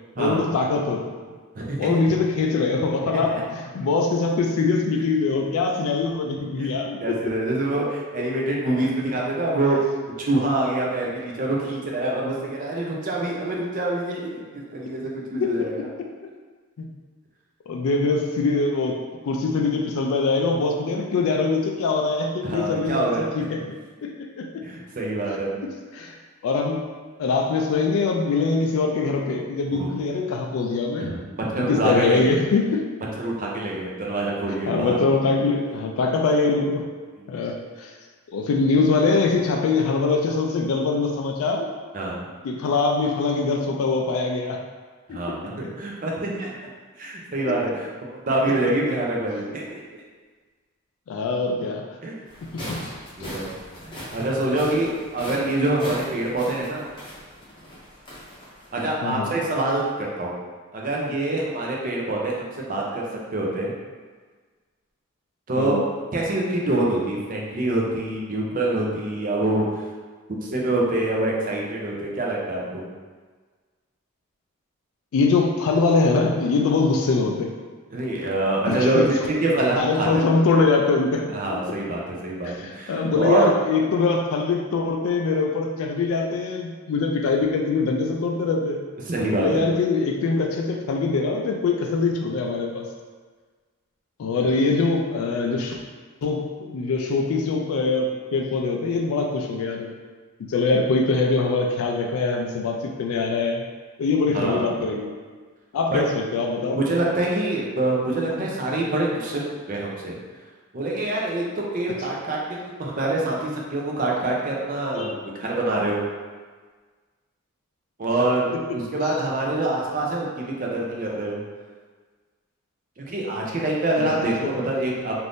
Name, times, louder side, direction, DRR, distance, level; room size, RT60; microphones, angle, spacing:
voice 1, 0.2-1.0 1.8-7.2 15.4-15.7 16.8-16.9 17.7-19.0 19.2-23.6 24.0-24.5 25.3-25.4 25.9-26.2 26.4-26.8 27.2-31.2 31.6-32.8 34.5-36.8 37.3-37.9 38.3-41.7 42.4-44.6 45.1-45.4 51.1-51.8 52.5-52.8 53.2-53.3 59.0-59.3 65.6-65.8 75.1-77.5 78.7-79.1 79.8-81.3 82.4-88.8 89.3-92.9 94.2-95.8 96.2-99.9 100.5-103.6 104.0-105.1 105.7-106.8 108.3-108.5 114.9-115.3 118.7-118.8 119.0-119.1 124.0-124.3, left 4 dB, 80° left, 2 dB, 0.3 m, -23 dB
voice 2, 1.6-1.9 3.0-3.4 6.6-6.7 7.0-9.8 10.2-15.9 22.4-23.5 24.6-25.6 29.7-29.9 31.0-32.3 33.2-35.0 41.9-42.3 45.1-46.7 47.0-47.8 48.3-49.8 52.0-52.2 53.2-56.8 58.7-60.3 60.7-62.4 62.7-63.0 63.3-63.7 65.5-65.8 66.1-69.8 70.4-72.8 77.9-80.3 81.3-83.5 89.1-89.6 94.4-94.6 104.3-104.7 105.9-106.0 106.7-109.4 109.7-110.2 110.7-111.4 111.7-116.0 118.0-121.4 123.0-125.2, right 2 dB, 40° right, -2 dB, 0.5 m, -25 dB
sound 1, 52.3-58.7, equal, 20° left, 0.7 m, -39 dB
2.5 x 2.5 x 3.4 m, 1.4 s
head